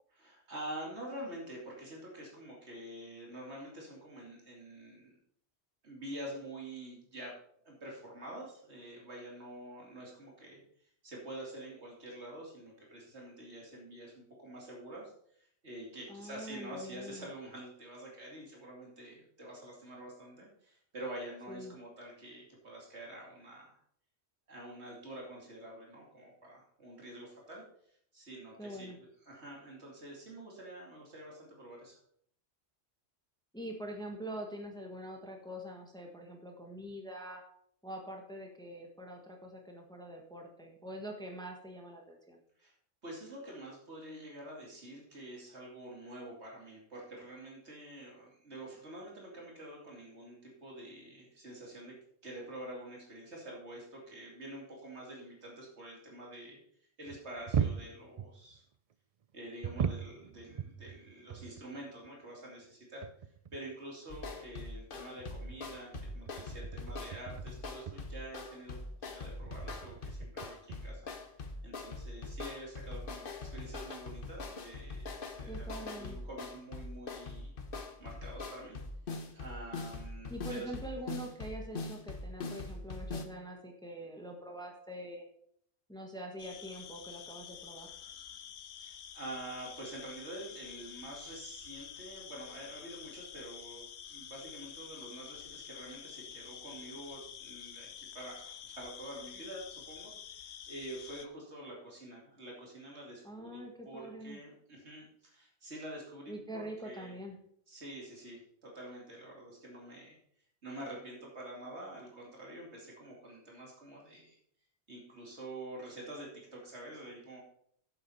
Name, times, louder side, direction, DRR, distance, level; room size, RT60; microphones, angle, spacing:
voice 1, 0.2-5.1 5.8-7.3 7.6-10.6 11.0-15.1 15.4-23.8 24.5-27.6 28.1-32.0 42.6-42.7 43.0-52.0 52.2-56.6 57.0-58.6 59.3-63.0 63.5-68.8 69.0-71.1 71.6-77.5 78.0-78.8 79.3-80.7 88.8-107.2 107.7-110.2 110.6-114.4 114.9-117.4, right 1 dB, 75° right, -2 dB, 2.8 m, -47 dB
voice 2, 16.1-17.3 21.5-21.7 28.6-29.0 33.5-37.4 37.8-42.4 75.5-76.2 80.3-85.2 85.9-87.9 103.2-104.4 106.3-107.4, right 1 dB, 5° left, 2 dB, 1.4 m, -44 dB
sound 1, 57.1-58.6 59.6-61.7 62.0-62.1 62.6-62.7 63.0-63.6 65.0-67.6 67.9-68.1 69.4-70.8 72.0-72.1 72.3-72.5, right 7 dB, 50° right, 0.4 m, -38 dB
sound 2, 64.1-83.3, left 3 dB, 55° left, 1.2 m, -42 dB
sound 3, 86.4-101.3, left 8 dB, 75° left, 1.0 m, -49 dB
8.0 x 7.8 x 5.6 m, 0.65 s
omnidirectional pair, 1.1 m